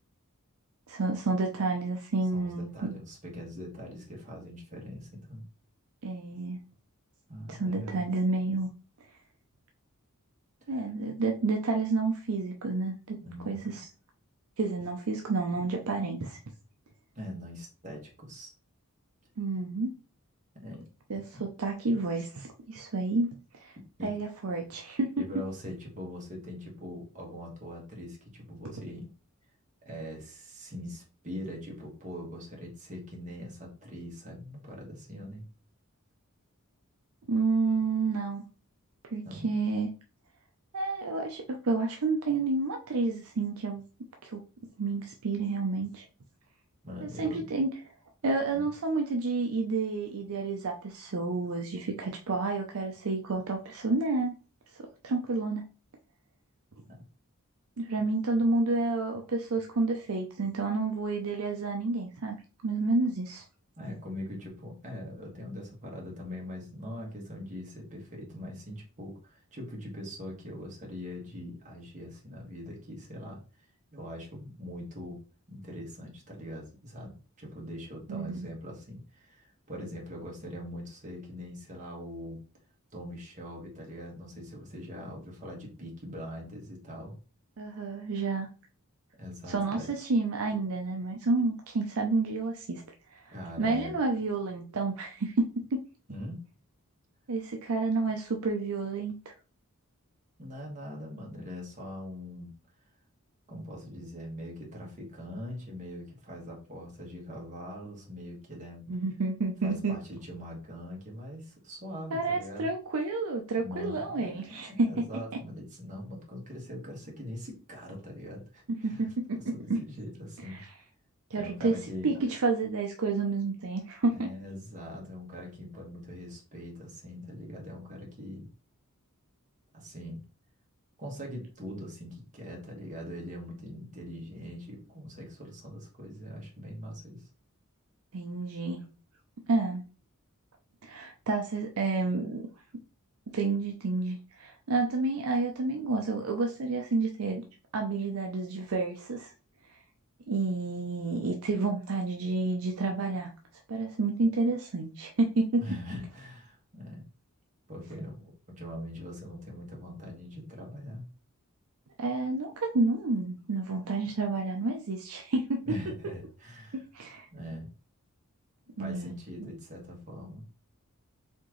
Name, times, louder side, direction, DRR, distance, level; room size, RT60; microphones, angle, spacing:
voice 1, 0.9-2.9 6.0-6.6 7.5-8.7 10.7-13.2 13.5-13.9 14.6-16.4 19.4-19.9 21.1-23.8 24.0-25.2 37.3-38.4 39.1-39.9 40.7-43.8 44.2-44.4 44.8-46.0 47.0-47.7 48.2-54.4 54.8-55.6 57.8-62.4 62.6-63.4 78.1-78.5 87.6-88.5 89.5-92.8 93.3-95.8 97.3-99.3 108.9-109.9 112.1-114.9 118.7-119.4 119.7-119.8 120.4-120.6 121.3-121.8 122.0-124.3 138.1-138.8 139.5-139.8 140.8-142.4 143.3-147.4 147.7-149.3 150.3-153.3 153.7-155.6 162.0-165.6 166.7-167.3 168.8-169.5, right 3 dB, 70° right, 3 dB, 0.6 m, -30 dB
voice 2, 2.3-5.4 7.3-8.0 13.2-13.8 17.1-18.5 20.6-20.8 21.3-21.4 24.0-24.2 25.2-29.1 29.8-35.4 39.2-39.5 46.8-47.5 48.5-48.6 56.9-57.0 63.8-73.4 73.9-75.2 75.5-82.4 82.9-87.1 89.2-89.9 93.3-93.9 96.1-96.4 100.4-102.5 103.5-108.9 109.6-112.7 113.5-119.1 119.3-120.6 121.4-122.1 124.1-128.5 129.7-130.2 131.0-137.2 155.6-157.0 157.7-161.0 165.7-166.8 167.3-167.7 168.7-170.4, left 1 dB, 35° right, -2 dB, 1.5 m, -42 dB
4.3 x 3.7 x 3.1 m, 0.35 s
head